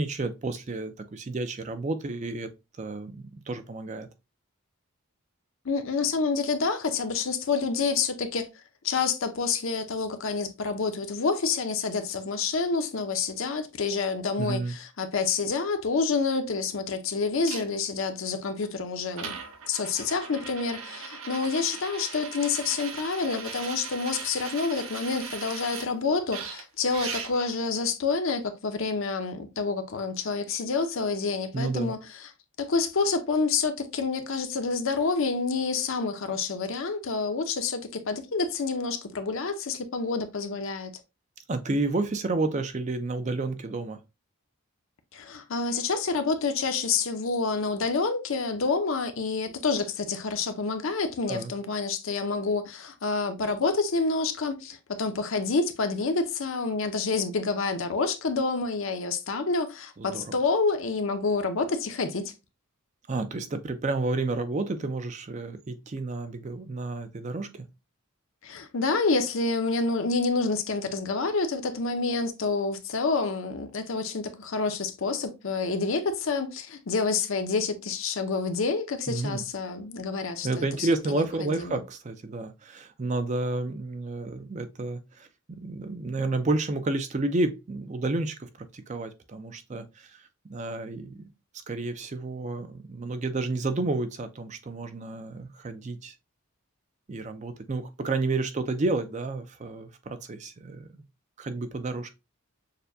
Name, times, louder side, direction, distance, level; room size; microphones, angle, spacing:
voice 1, 0.0-2.5 2.8-4.1 14.4-14.8 31.5-31.9 41.5-44.0 51.3-51.5 60.0-60.4 63.1-67.7 79.1-79.4 80.4-91.3 91.7-96.2 97.1-100.9 101.4-102.1, right 2 dB, 30° right, 0.4 m, -31 dB
voice 2, 5.6-8.5 8.8-19.3 19.7-32.0 32.6-40.9 45.1-62.3 68.4-81.8, left 4 dB, 65° left, 0.6 m, -28 dB
sound 1, 17.4-17.6 18.6-18.7 19.2-25.9 26.3-27.6 28.3-28.4, right 6 dB, 70° right, 0.7 m, -39 dB
6.6 x 2.2 x 2.6 m
head